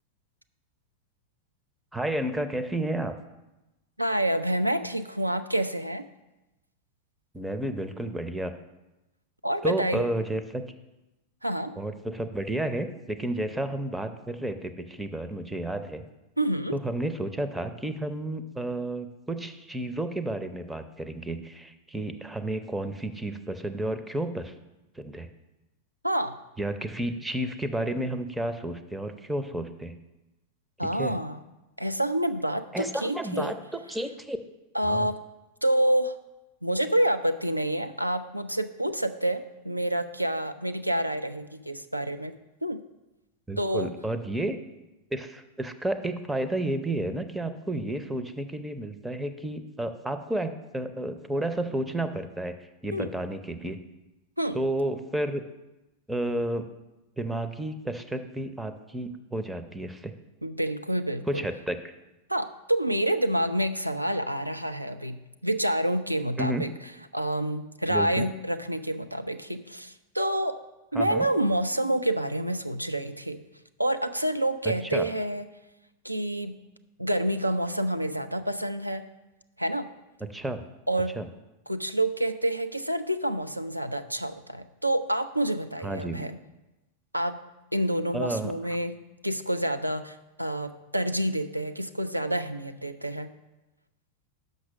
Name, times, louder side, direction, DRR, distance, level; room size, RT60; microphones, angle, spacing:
voice 1, 1.9-3.1 7.3-8.5 9.6-10.6 11.8-16.0 16.7-24.5 25.0-25.3 26.6-30.0 30.8-31.2 32.7-34.4 34.8-35.1 43.5-44.6 45.1-52.5 52.8-53.8 54.5-55.4 56.1-56.7 57.2-60.1 61.2-61.8 66.4-66.6 67.9-68.3 70.9-71.3 74.6-75.1 80.2-80.6 81.0-81.3 85.8-86.3 88.1-88.5, right 1 dB, 5° right, 9 dB, 0.5 m, -31 dB
voice 2, 4.0-6.1 9.4-10.1 11.4-11.7 16.4-16.8 26.0-26.4 30.8-31.4 31.8-33.5 34.7-35.1 35.6-36.2 36.6-42.3 42.6-42.8 43.6-43.9 52.9-53.1 54.4-54.6 60.4-61.4 62.3-66.7 67.1-70.6 70.9-73.4 73.8-75.5 76.0-76.6 77.0-79.0 79.6-79.9 80.9-81.2 81.7-86.4 87.1-87.4 87.7-89.0 89.2-93.3, right 1 dB, 90° right, 9 dB, 0.4 m, -28 dB
6.1 x 5.3 x 6.0 m, 1.0 s
figure-of-eight pair, 90°, 0 cm